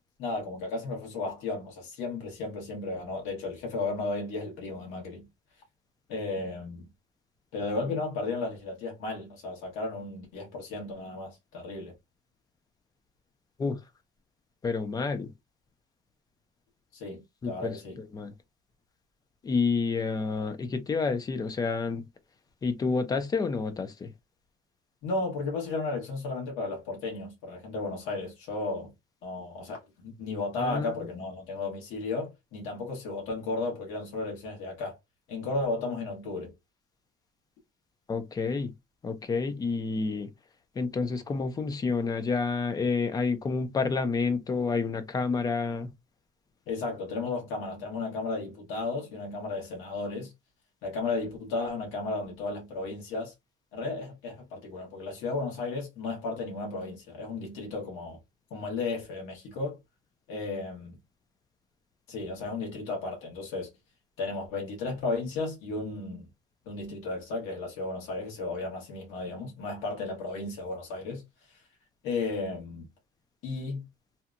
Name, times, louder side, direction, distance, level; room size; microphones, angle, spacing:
voice 1, 0.2-5.3 6.1-6.9 7.5-11.9 16.9-18.0 25.0-28.9 29.2-34.9 35.3-36.5 46.7-50.3 50.8-53.3 53.7-58.2 58.5-59.8 60.3-60.9 62.1-63.7 64.2-66.3 66.7-71.2 71.5-71.6 72.0-72.9 73.4-73.8, left 3 dB, 80° left, 1.2 m, -34 dB
voice 2, 14.6-15.3 17.4-18.3 19.4-22.1 22.6-24.1 30.6-31.1 38.1-38.7 39.0-40.3 40.8-45.9, left 4 dB, 20° left, 0.3 m, -29 dB
2.7 x 2.2 x 2.4 m
cardioid pair, 165°, 20 cm